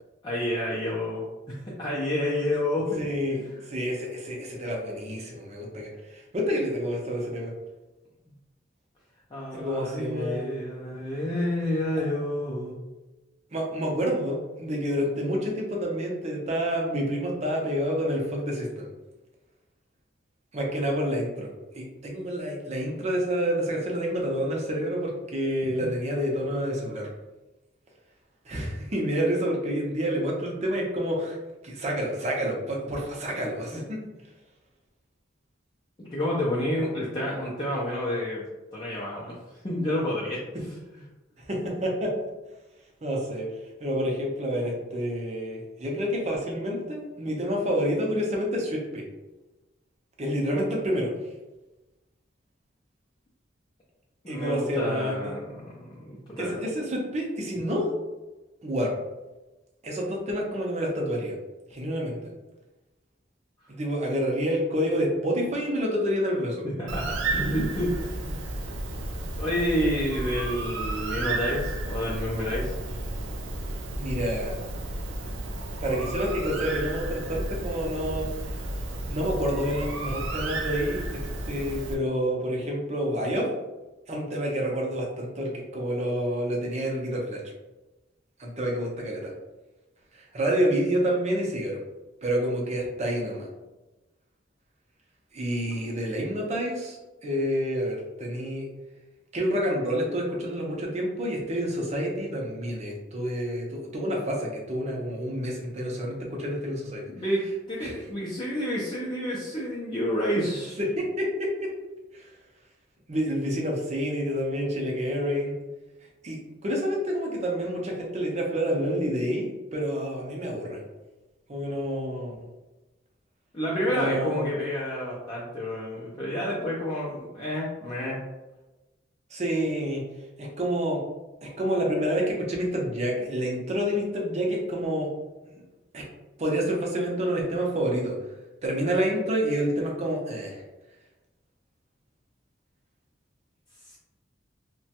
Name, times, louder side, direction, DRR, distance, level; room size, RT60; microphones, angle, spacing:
voice 1, 0.2-1.2 1.7-2.8 3.3-3.5 9.3-12.7 36.1-38.4 38.7-39.4 39.6-40.4 54.2-56.5 66.8-67.9 68.2-68.3 69.4-72.7 107.2-107.4 107.7-110.8 123.5-128.2 143.8-144.0, left 1 dB, 25° left, -6 dB, 0.5 m, -29 dB
voice 2, 3.0-7.5 9.5-10.4 13.5-18.9 20.5-27.1 28.5-31.4 31.6-34.0 41.4-42.1 43.0-43.5 43.8-49.0 50.2-51.1 54.3-55.3 56.4-57.9 58.6-58.9 59.8-61.4 61.7-62.2 63.7-66.6 74.0-74.5 75.8-78.6 79.1-83.5 84.1-87.4 88.4-89.3 90.1-91.8 92.2-93.5 95.3-98.7 99.3-107.0 107.8-107.9 110.8-111.7 112.1-112.3 113.1-115.5 116.2-120.8 121.5-122.4 123.9-124.5 129.3-130.0 130.4-131.0 131.4-135.1 135.9-136.1 136.4-138.2 138.6-140.6, equal, 35° right, -1 dB, 0.6 m, -28 dB
Bird, 66.9-81.9, right 2 dB, 75° right, 0.4 m, -32 dB
2.9 x 2.2 x 2.8 m, 1.1 s
head